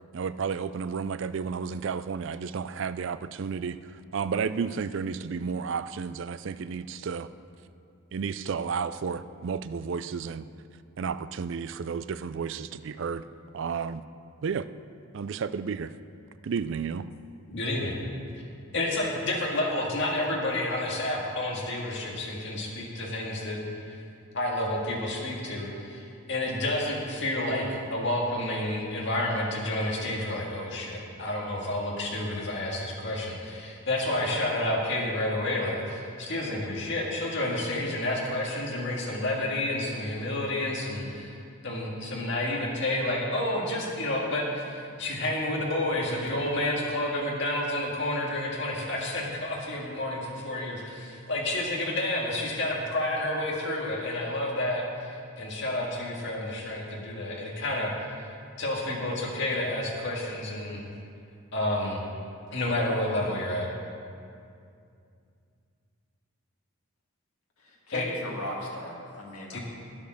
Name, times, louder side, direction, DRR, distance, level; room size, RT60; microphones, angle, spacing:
voice 1, 0.1-7.3 8.1-10.5 11.0-13.2 13.5-14.0 14.4-14.7 15.1-15.9 16.4-17.1, right 6 dB, 55° right, 13 dB, 0.3 m, -32 dB
voice 2, 17.5-18.0 18.7-24.0 24.3-41.4 41.6-54.8 55.4-57.9 58.6-60.8 61.5-62.0 62.5-63.7 67.9-68.0 69.5-69.6, left 1 dB, 55° left, -2 dB, 1.9 m, -30 dB
voice 3, 67.6-69.6, left 1 dB, 85° left, -2 dB, 2.0 m, -37 dB
10.0 x 8.5 x 6.3 m, 2.4 s
head